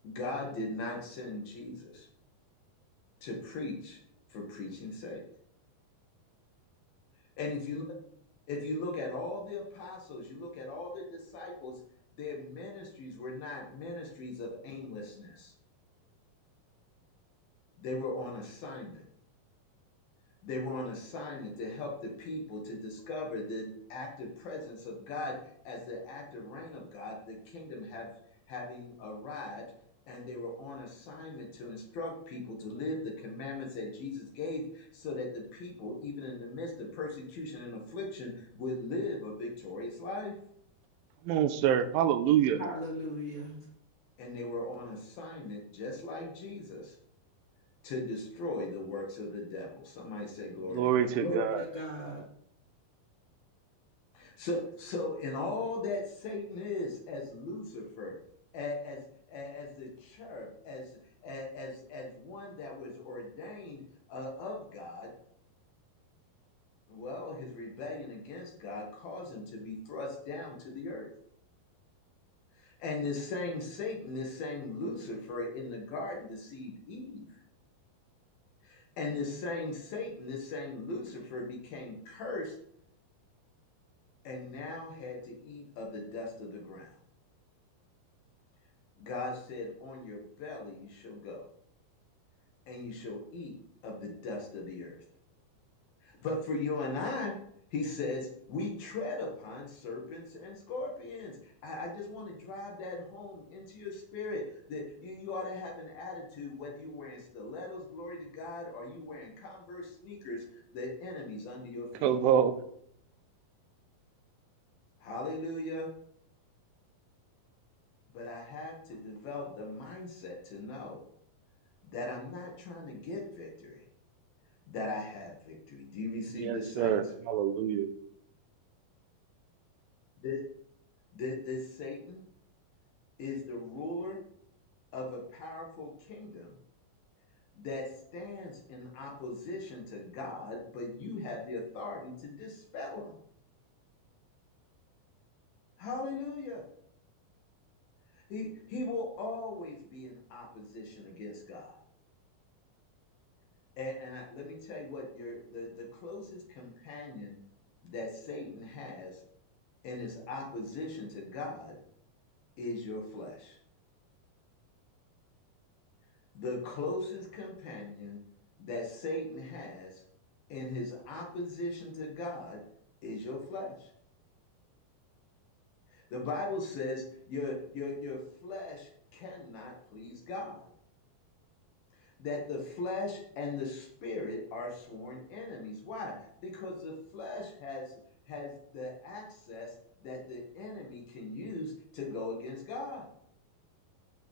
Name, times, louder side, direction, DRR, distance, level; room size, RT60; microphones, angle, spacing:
voice 1, 0.0-2.1 3.2-4.0 4.3-5.2 7.4-7.9 8.5-11.8 12.1-15.5 17.8-19.0 20.4-25.4 25.7-28.1 28.5-29.7 30.1-40.4 44.2-47.0 47.8-51.2 54.2-58.2 58.5-59.0 59.3-63.8 64.1-65.1 66.9-71.1 72.6-77.4 78.6-82.6 84.3-86.9 89.0-91.4 92.7-93.5 93.8-95.0 96.0-97.4 97.7-110.5 110.7-112.1 115.0-115.9 118.1-121.0 121.8-123.8 124.7-127.0 130.2-130.4 131.1-132.2 133.2-134.2 134.9-136.5 137.6-143.2 145.8-146.6 148.2-151.8 153.8-157.4 157.8-159.2 159.8-161.8 162.6-163.6 166.4-168.2 168.6-170.0 170.5-172.6 173.0-173.9 175.9-180.6 182.0-186.1 186.4-188.0 188.3-189.7 190.0-193.1, left 2 dB, 80° left, 0 dB, 3.5 m, -39 dB
voice 2, 41.3-42.6 50.7-51.6 112.0-112.5 126.3-127.9, right 9 dB, 80° right, 10 dB, 2.4 m, -26 dB
voice 3, 42.6-43.7 51.2-52.2, left 1 dB, 30° left, -3 dB, 1.4 m, -36 dB
15.0 x 6.9 x 3.3 m, 0.66 s
omnidirectional pair, 4.2 m